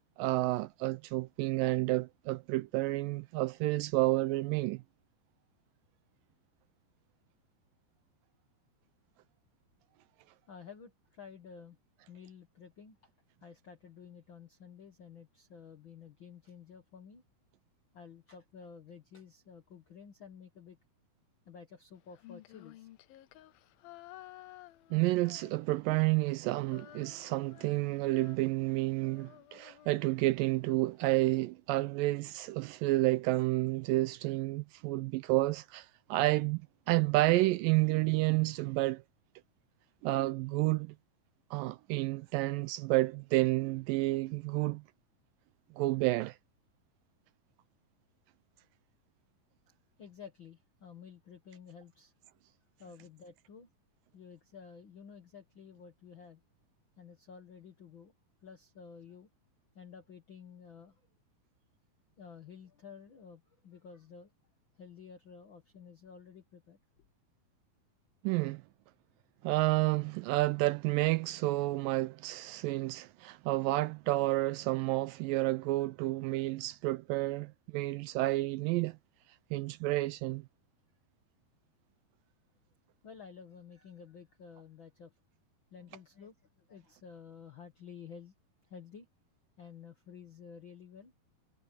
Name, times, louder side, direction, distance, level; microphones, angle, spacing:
voice 1, 0.2-4.8 24.9-36.6 36.9-39.0 40.0-41.0 41.5-44.8 45.8-46.4 68.2-68.6 69.4-79.0 79.5-80.4, right 19 dB, 80° right, 2.1 m, -30 dB
voice 2, 10.5-11.8 12.1-13.1 13.4-17.2 17.9-20.8 21.4-22.9 50.0-52.1 52.8-53.7 54.1-56.4 57.0-58.1 58.4-59.3 59.7-61.0 62.2-64.3 64.7-66.8 83.0-85.1 85.7-88.3 88.6-89.1 89.6-91.1, left 6 dB, 65° left, 1.2 m, -52 dB
Female singing, 22.1-26.0 26.3-30.6, left 15 dB, 85° left, 2.6 m, -54 dB
omnidirectional pair, 4.3 m